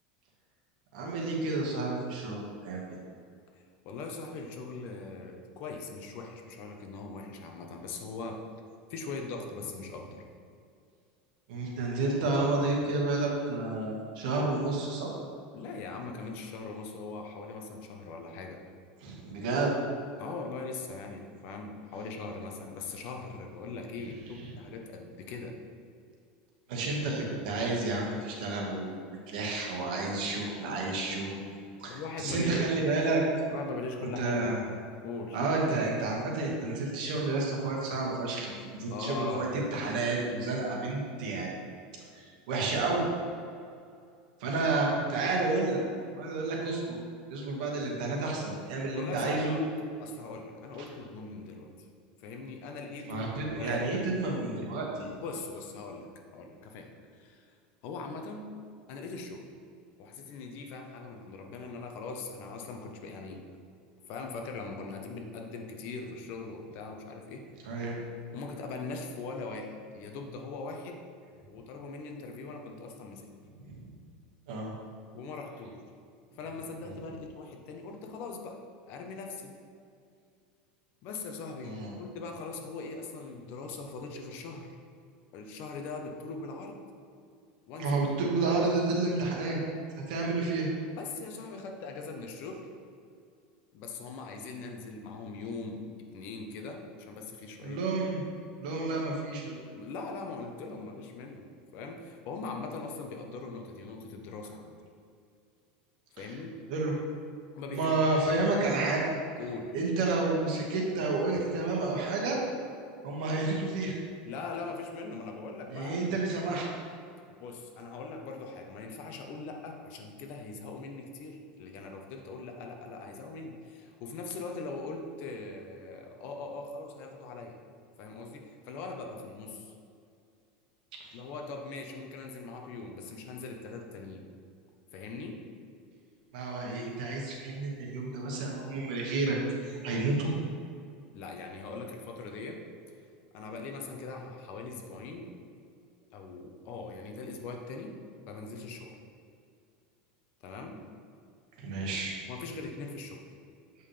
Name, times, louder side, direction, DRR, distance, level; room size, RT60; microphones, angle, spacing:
voice 1, 0.9-2.9 11.5-15.1 19.0-19.7 26.7-28.9 29.3-31.3 31.8-33.2 34.2-34.6 35.3-38.5 38.8-41.5 42.1-43.0 44.4-45.8 46.1-46.8 47.3-49.6 53.1-55.1 67.6-68.0 73.6-73.9 74.5-74.7 81.6-82.0 87.8-89.6 90.1-90.7 97.6-98.2 98.6-99.6 106.7-106.9 107.7-109.0 109.7-112.4 113.0-113.9 115.7-116.7 131.0-131.1 136.3-140.3 151.6-152.1, right 3 dB, 70° right, -2 dB, 1.7 m, -30 dB
voice 2, 3.8-8.4 8.9-10.2 15.5-18.6 20.2-25.6 31.9-32.8 33.5-34.7 35.0-35.4 38.9-39.5 48.9-49.7 50.0-51.7 52.2-53.9 55.2-57.5 57.8-58.5 58.9-59.5 60.0-63.4 64.1-67.4 68.3-71.0 71.5-73.3 75.1-75.8 76.4-78.6 78.9-79.5 81.0-84.7 85.3-86.8 87.7-88.0 90.9-92.7 93.7-97.8 98.9-99.0 99.7-101.5 101.7-104.8 106.1-106.6 107.6-108.0 109.4-109.8 114.2-116.0 117.3-127.6 128.0-129.7 131.1-134.3 134.9-135.4 141.1-142.6 143.3-145.3 146.1-147.9 148.3-149.0 150.4-150.8 152.3-153.2, left 3 dB, 45° left, 3 dB, 0.9 m, -41 dB
8.1 x 5.4 x 3.3 m, 2.4 s
supercardioid pair, 160°, 5 cm